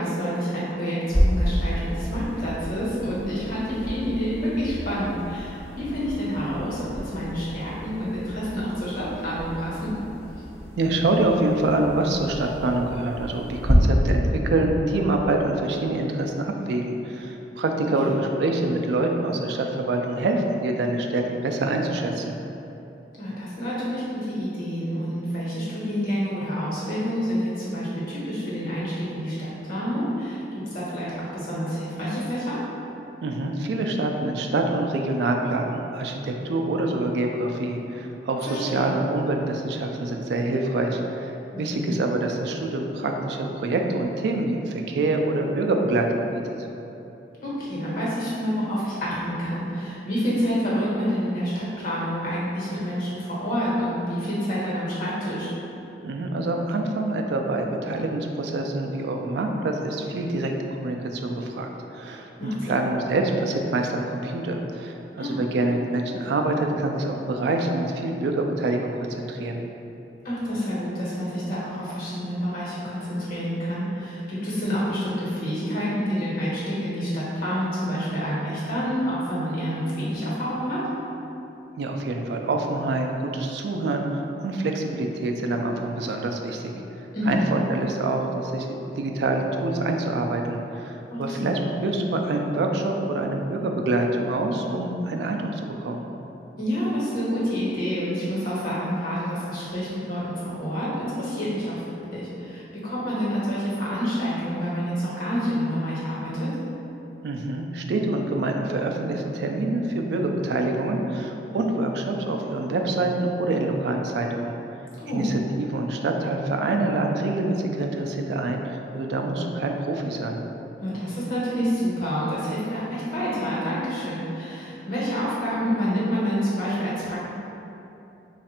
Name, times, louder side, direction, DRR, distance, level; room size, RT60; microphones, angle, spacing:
voice 1, 0.0-9.9 18.0-18.1 23.2-30.4 30.7-32.6 38.5-38.9 41.5-41.9 47.4-55.5 62.4-62.8 65.2-65.4 70.2-80.9 87.1-87.5 91.1-91.5 96.6-106.5 115.0-115.2 120.8-127.2, equal, 55° left, -8 dB, 1.2 m, -28 dB
sound 1, 1.1-13.7, equal, 15° left, 0.5 m, -31 dB
voice 2, 10.8-22.3 33.2-46.4 56.0-69.6 81.8-96.0 107.2-114.5 115.1-120.4, right 2 dB, 70° right, 3 dB, 0.3 m, -26 dB
3.2 x 2.4 x 4.2 m, 2.9 s
head